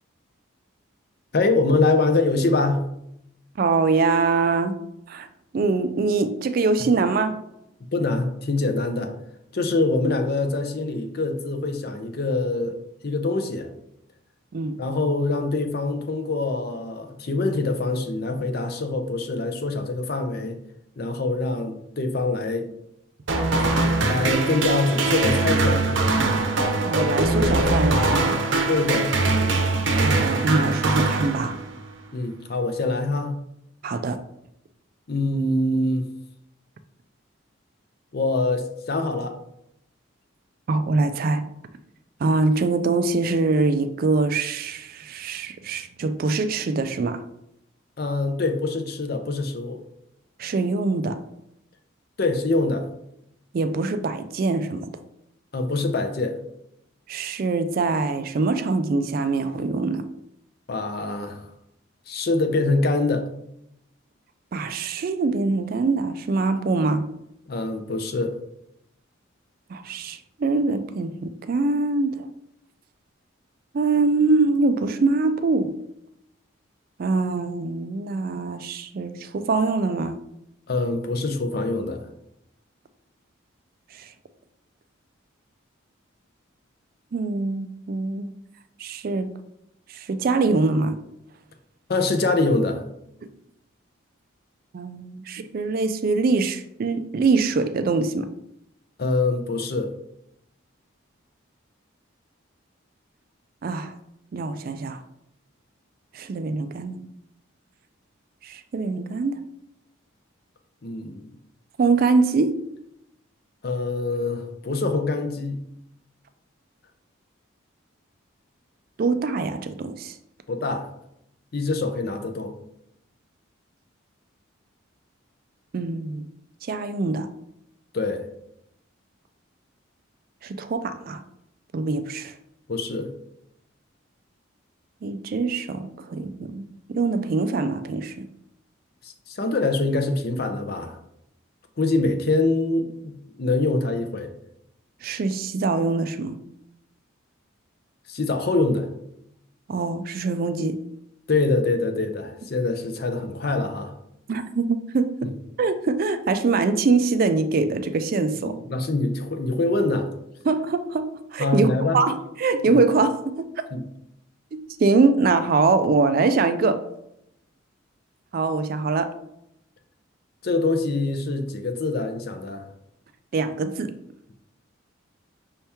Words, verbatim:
哎，我们来玩个游戏吧。好呀，嗯，你这个游戏难吗？不难，挺简单的。就是我们两个在心里各自会想一个一个东西，然嗯，后让对方通过提问题的方式来回答是或不是，来缩小这个范围，然后让对方来来更加准确的猜测。我来缩小范围是吧？对对，那我试试看吧。嗯，好，我先来哈。好的，嗯，我想好了。好，我来猜。啊，这个东西是一个是是就不是吃的是吗？嗯，对，不是吃的，不是食物。是用的，对，是用的。也不是摆件什么的，呃，不是摆件。是在什么场景下面会用呢？把湿的变成干的。把湿的变成干的，是抹布吗？嗯，不是。把湿的变成干的。嗯，又不是抹布，嗯，那是厨房用的吗？嗯，不是厨房用的。嗯嗯，是是家里用的吗？啊，是家里用的。嗯，是类似于沥水沥水的东西吗？嗯，不是。啊，让我想想，湿的变成干的，湿的变成干的，嗯。烘干机。嗯，不是烘干机。多大呀？这个东西不大，一只手可以拿得动。嗯，家用的对。是拖把吗？不，也不是，不是。一只手可以用，用的频繁吗？平时？相对来说应该是频繁的吧，估计每天能用它一回。是洗澡用的是吗？洗澡后用的。哦，是吹风机。对的，对的，对的，现在是猜的很快了哈。嗯，还是蛮清晰的，你给的这个线索，那是你会你会问的。啊，你会来吧。夸，你会嗯夸。嗯。行，那好，我来想一个。好，我想好了，这个东西是几个字的？你想的？两个字，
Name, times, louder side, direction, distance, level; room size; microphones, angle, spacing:
voice 1, 1.3-2.9 7.9-9.1 9.5-12.8 13.0-13.7 14.8-20.6 21.0-22.7 24.0-26.5 28.7-29.1 32.1-33.4 35.1-36.0 38.1-39.4 48.0-49.8 52.2-52.9 55.5-56.4 60.7-61.4 62.1-63.3 67.5-68.4 80.7-82.0 91.9-92.8 99.0-99.9 110.8-111.3 113.6-115.6 120.5-120.9 121.5-122.5 127.9-128.2 132.7-133.1 139.0-141.0 141.8-144.3 148.1-148.9 151.3-153.9 155.2-155.3 158.4-160.1 161.4-162.0 162.7-162.8 163.7-163.8 170.4-172.6, left 3 dB, 50° left, 0.5 m, -24 dB
voice 2, 3.6-4.8 5.1-5.3 5.5-7.4 14.5-14.8 26.9-28.4 29.9-31.6 33.8-34.2 40.7-41.4 42.2-47.2 50.4-51.2 53.5-54.9 57.1-60.1 64.5-67.1 69.7-72.3 73.7-75.7 77.0-80.2 83.9-84.1 87.1-88.3 88.8-89.3 89.9-91.0 94.7-98.3 103.6-103.9 104.3-105.0 106.1-107.0 108.4-109.4 111.8-112.6 119.0-120.2 125.7-126.2 126.7-127.3 130.4-131.2 131.7-132.3 135.0-138.3 145.0-146.4 149.7-150.8 154.3-155.3 155.6-158.6 160.4-163.4 164.5-166.8 168.3-169.1 173.3-173.9, right 3 dB, 45° right, 0.3 m, -23 dB
sound 1, 23.3-31.9, right 2 dB, 65° right, 0.7 m, -22 dB
5.4 x 2.9 x 3.4 m
head